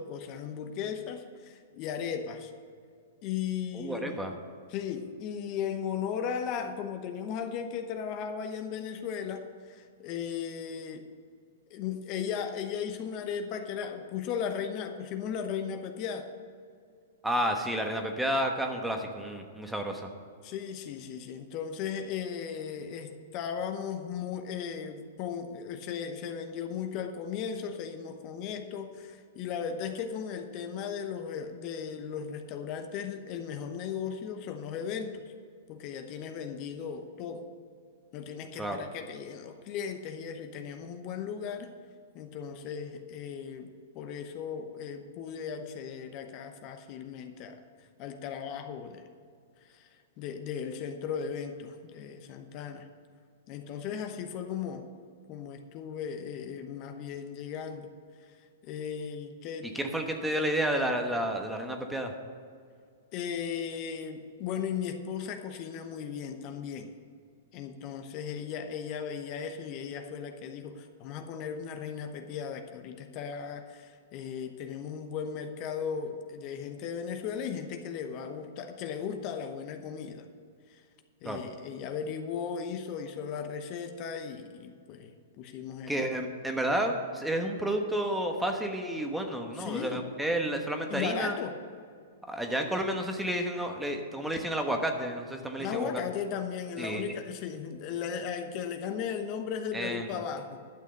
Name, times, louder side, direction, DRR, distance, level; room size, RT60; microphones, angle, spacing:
voice 1, 0.0-2.5 3.2-4.2 4.7-11.1 11.7-16.3 20.4-35.2 35.7-37.4 38.1-41.7 42.1-43.7 43.9-47.6 48.0-49.1 49.6-49.9 50.2-52.9 53.5-54.9 55.3-57.9 58.6-59.7 63.1-66.9 67.5-80.3 80.7-80.8 81.2-86.1 89.6-90.0 90.9-91.6 95.6-100.6, left 7 dB, 40° left, 7 dB, 0.9 m, -36 dB
voice 2, 3.7-4.3 17.2-20.1 38.6-38.8 59.6-62.1 81.2-81.4 85.9-91.4 92.3-96.0 96.8-97.0 99.7-100.1, right 1 dB, 5° right, 4 dB, 1.2 m, -31 dB
11.5 x 6.5 x 6.6 m, 2.2 s
hypercardioid pair, 125°, 0 cm